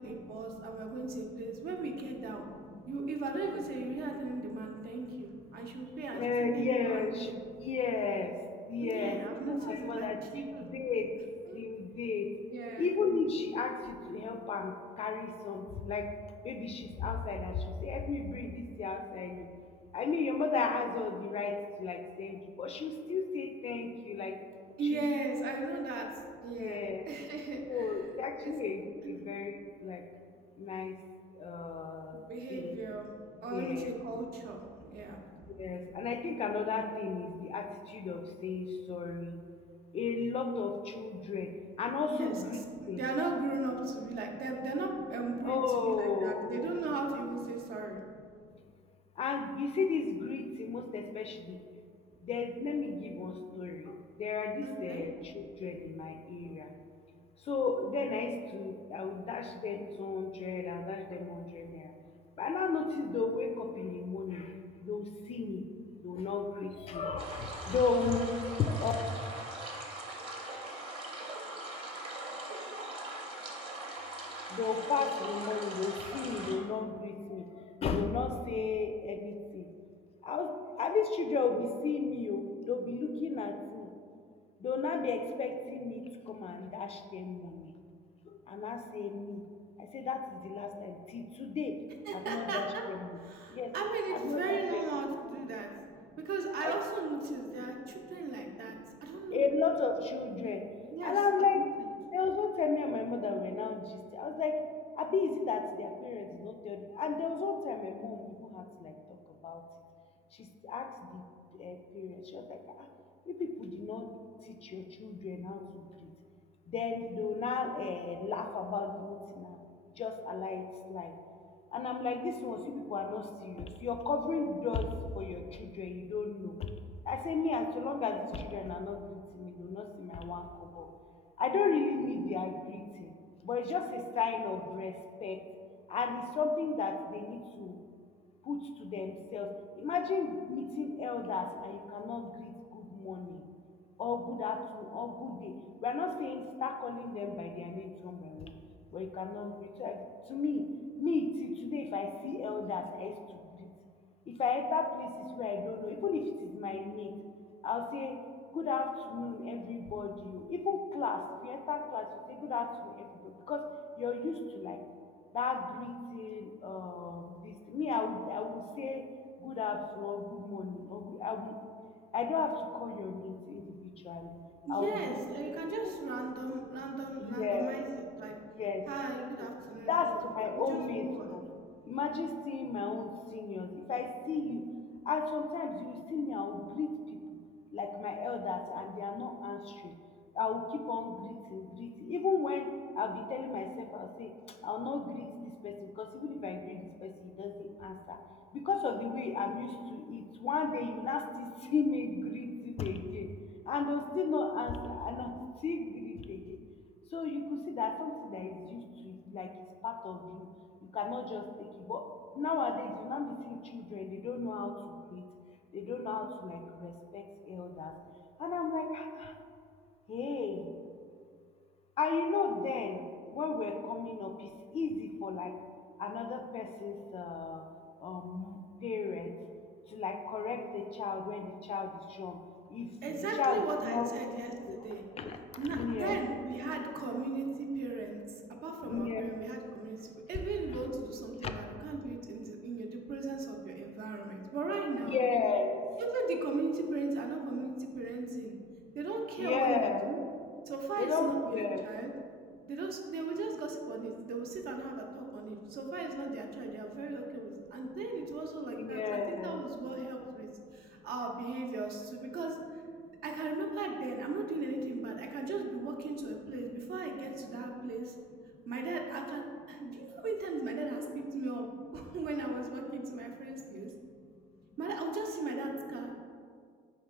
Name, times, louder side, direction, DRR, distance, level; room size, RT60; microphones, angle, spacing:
voice 1, 0.0-2.4 2.9-6.3 6.5-7.4 8.8-10.7 11.5-11.6 12.5-12.9 24.8-26.1 26.4-26.8 27.1-27.9 28.4-28.5 29.0-29.2 32.1-33.1 33.4-35.2 42.1-42.4 42.8-48.0 54.6-55.1 92.0-92.8 93.2-95.7 96.2-99.5 100.9-101.2 101.5-101.7 174.7-178.3 178.9-180.2 180.5-181.3 233.0-235.0 235.6-238.2 238.6-245.2 246.0-248.5 248.9-250.2 250.7-252.1 252.7-262.6 263.2-268.1 268.7-271.0 271.3-271.7 271.9-273.9 274.8-276.2, right 3 dB, 65° right, 2 dB, 0.7 m, -37 dB
voice 2, 6.1-7.3 7.6-8.3 8.7-9.2 9.5-10.2 10.7-11.1 11.5-12.3 12.8-14.7 15.0-16.1 16.4-17.5 17.8-19.5 19.9-24.3 24.9-25.3 26.6-27.0 27.7-28.8 29.1-29.5 29.8-30.0 30.6-30.9 31.4-32.2 32.5-32.8 33.5-33.9 35.6-37.7 37.9-39.4 39.9-41.5 41.8-42.6 42.9-43.0 45.4-46.7 49.2-51.6 52.2-56.7 57.5-61.9 62.4-64.4 64.8-65.6 66.0-68.3 68.8-68.9 74.5-77.4 77.8-79.7 80.2-80.5 80.8-83.9 84.6-86.0 86.3-87.7 88.5-89.4 89.9-91.7 92.1-93.2 93.5-93.7 94.1-94.8 96.6-96.8 99.3-100.6 101.0-101.6 102.1-103.8 104.1-104.5 105.0-108.9 109.4-109.6 110.6-110.9 111.1-111.2 111.6-112.4 113.3-114.0 114.7-115.6 116.7-119.6 120.0-120.6 120.9-121.1 121.7-124.9 125.2-126.5 127.1-130.4 130.8-130.9 131.4-133.1 133.4-134.9 135.2-135.4 135.9-137.7 138.5-139.5 139.8-143.4 144.0-145.5 145.8-148.5 148.9-149.5 149.8-150.0 150.3-150.6 151.0-153.1 153.6-153.7 154.3-156.3 156.5-157.1 157.6-158.2 158.5-162.9 163.5-163.6 164.0-164.8 165.3-169.0 169.4-171.5 172.1-174.3 174.7-175.2 175.8-176.0 177.2-177.8 178.6-178.8 179.9-181.4 181.9-184.6 185.1-186.9 187.7-189.9 190.4-192.7 193.0-194.3 194.6-197.1 197.4-198.2 198.5-203.3 203.7-205.3 205.6-206.6 207.1-209.5 209.8-210.5 210.9-211.4 211.9-212.0 212.4-214.7 215.1-215.2 215.7-217.9 218.4-219.3 220.1-220.7 222.0-223.0 223.3-224.3 224.7-225.5 226.0-227.6 228.0-229.3 229.9-231.9 232.2-232.4 232.7-234.1 234.6-234.8 235.2-235.4 235.7-236.2 238.8-239.2 241.4-241.5 245.0-245.8 249.4-250.1 251.0-251.9 258.7-259.6, left 5 dB, 35° left, 7 dB, 0.4 m, -35 dB
sound 1, 67.2-76.6, right 1 dB, 35° right, 0.9 m, -41 dB
4.4 x 3.0 x 3.6 m, 2.1 s
cardioid pair, 110°, 17 cm